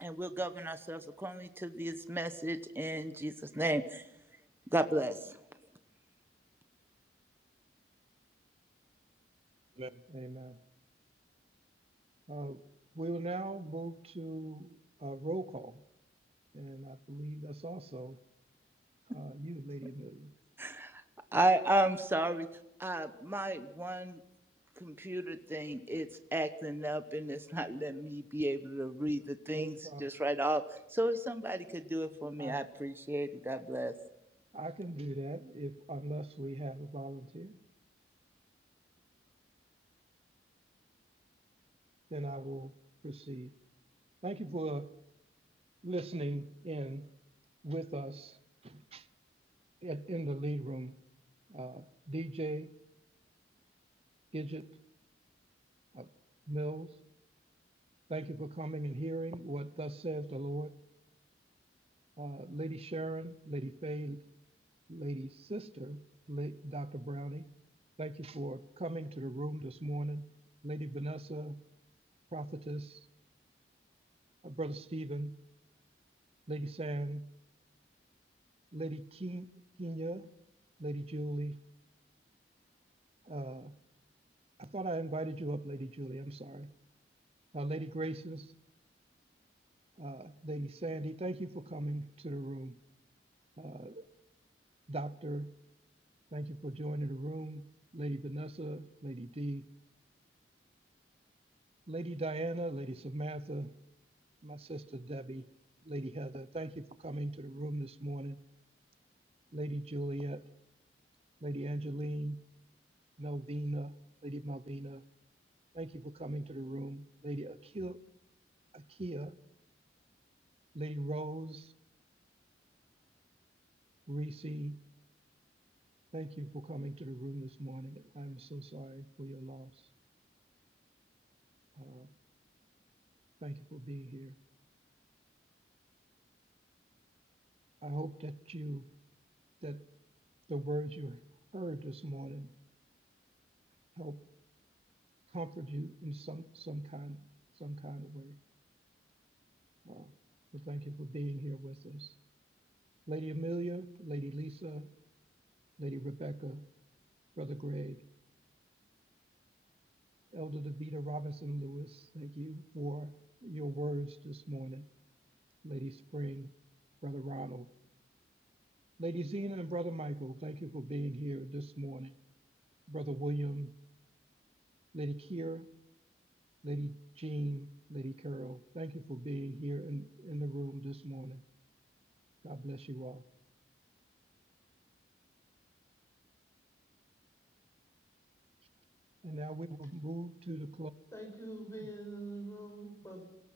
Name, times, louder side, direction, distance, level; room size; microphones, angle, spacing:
voice 1, 0.0-4.0 4.7-5.4 20.6-21.0 21.3-22.5 22.8-24.2 24.8-30.6 30.9-33.9, right 1 dB, 15° right, 1.0 m, -34 dB
voice 2, 9.8-10.6 12.3-12.6 12.9-15.8 16.5-18.2 19.1-20.3 29.5-30.1 32.4-32.6 34.5-37.6 42.1-42.7 43.0-43.5 44.2-44.9 45.8-47.1 47.6-49.1 49.8-51.0 51.5-52.7 54.3-54.7 55.9-56.1 56.5-57.0 58.1-60.7 62.2-64.2 64.9-67.5 68.0-70.3 70.6-71.6 72.3-73.1 74.4-75.4 76.5-77.3 78.7-80.3 80.8-81.6 83.2-83.8 84.6-86.7 87.5-88.5 90.0-92.8 93.6-94.1 94.9-95.5 96.3-99.7 101.9-103.7 104.4-105.4 105.8-108.4 109.5-110.4 111.4-112.4 113.2-113.9 114.2-115.0 115.7-118.0 118.7-119.3 120.7-121.7 124.1-124.8 126.1-129.7 131.8-132.1 133.4-134.4 137.8-138.9 139.6-139.8 140.5-141.2 141.5-142.5 144.0-144.2 145.3-147.2 147.6-148.4 149.8-150.1 150.5-152.1 153.1-154.9 155.8-156.7 157.4-158.0 160.3-163.2 163.4-164.8 165.6-166.5 167.0-167.7 169.0-172.1 172.9-173.7 174.9-175.7 176.6-181.4 182.4-183.2 189.2-190.9, right 1 dB, 35° right, 0.8 m, -39 dB
voice 3, 191.1-193.2, right 2 dB, 15° left, 5.9 m, -44 dB
26.0 x 18.0 x 5.8 m
head